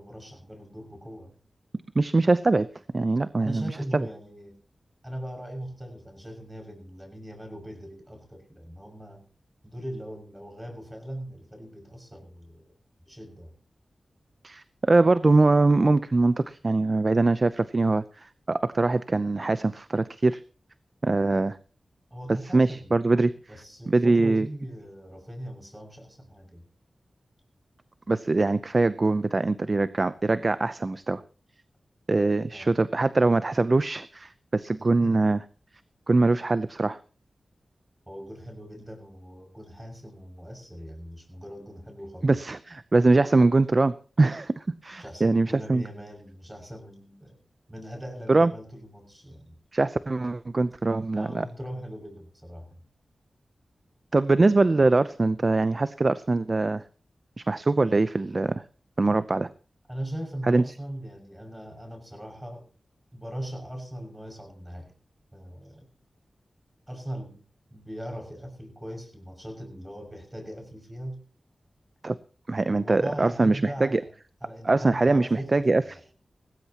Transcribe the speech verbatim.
مرشح بالون دور بقوة. مش مش هستبعد يعني، لا أنا يعني شايف مش إنه هستبعد. يعني أنا بقى رأيي مختلف، أنا شايف إن هي بين لامين يامال وبدري أكتر، لأن هما دول اللي لو لو غابوا فعلا الفريق بيتأثر بشدة. آه، برضو م- ممكن منطقي يعني، بعيدا انا شايف رافينيا هو اكتر واحد كان حاسم في فترات كتير. آه، هو كان بس ماشي حاسم، برضو بدري. بس الفترة بدري دي رافينيا مستواه مش أحسن حاجة. بس يعني كفايه الجون بتاع انتر يرجع يرجع احسن مستوى. آه، اه. الشوط حتى لو ما اتحسبلوش، بس الجون آه، الجون ملوش حل بصراحه. هو جول حلو جدا وجول حاسم ومؤثر، يعني مش مجرد جول حلو بس وخلاص. بس مش احسن من جون ترام. مش أحسن يعني من مش جول احسن لامين من يامال، مش أحسن من من أداء لامين ترام. يامال طول الماتش يعني. مش احسن من جون ترام، لا اه جول لا. ترام حلو جدا بصراحة. طب بالنسبه ل- لارسنال، انت يعني حاسس كده ارسنال آه، مش محسوب ولا ايه في ال- في المربع ده؟ أنا شايف إن هل انت أرسنال، يعني أنا أنا بصراحة برشح أرسنال إنه يصعد النهائي. آه، أرسنال بيعرف يقفل كويس في الماتشات اللي هو بيحتاج يقفل فيها. طب ما هي- ما انت والموضوع ارسنال مش هيعتمد محتاج. بقى على ارسنال إمكانيات حاليا مش ضعف محتاج يقفل.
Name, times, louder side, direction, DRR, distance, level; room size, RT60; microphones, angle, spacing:
voice 1, 0.0-1.3 3.4-4.6 5.0-9.2 9.6-12.7 13.1-13.5 22.1-23.0 23.5-26.6 32.5-32.7 34.8-35.2 38.1-42.4 45.0-47.4 47.7-49.6 51.1-52.8 59.9-62.7 63.1-64.9 65.3-65.9 66.9-67.4 67.7-71.2 72.7-74.1 74.4-76.0, equal, 15° right, 3 dB, 6.5 m, -40 dB
voice 2, 2.0-2.7 2.9-3.6 3.9-4.1 14.4-20.4 21.0-21.6 22.5-23.3 23.9-24.5 28.1-31.2 32.1-35.4 36.1-37.0 42.2-45.8 48.3-48.5 49.7-51.5 54.1-56.8 57.4-58.6 59.0-59.5 60.5-60.6 72.0-72.2 72.5-74.0 74.6-75.8, right 3 dB, 45° right, 14 dB, 0.6 m, -22 dB
18.5 x 16.5 x 3.0 m, 0.39 s
cardioid pair, 45°, 0 cm